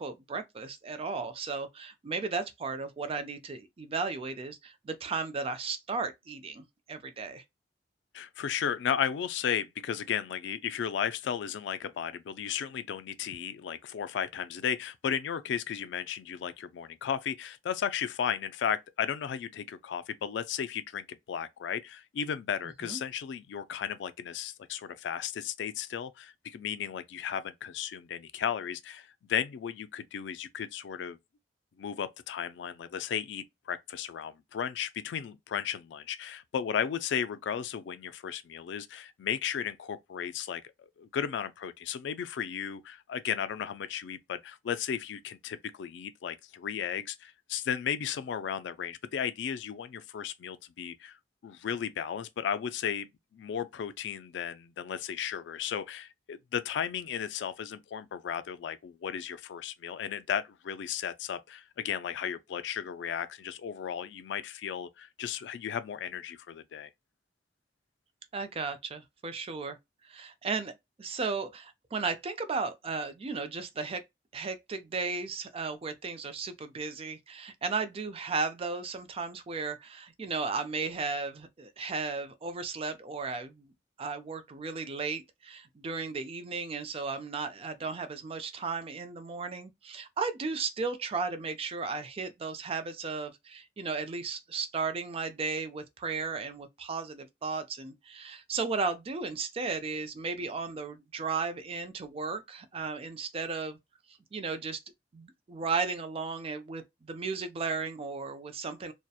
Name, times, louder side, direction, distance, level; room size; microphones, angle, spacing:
voice 1, 0.0-7.4 22.8-23.0 68.3-69.8 70.0-70.7 71.0-74.0 74.3-83.7 84.0-103.8 104.3-104.8 105.1-108.9, right 4 dB, 35° right, 0.4 m, -35 dB
voice 2, 8.1-31.2 31.8-51.2 51.4-53.1 53.3-66.9, left 8 dB, 75° left, 0.3 m, -35 dB
2.7 x 2.1 x 2.2 m
head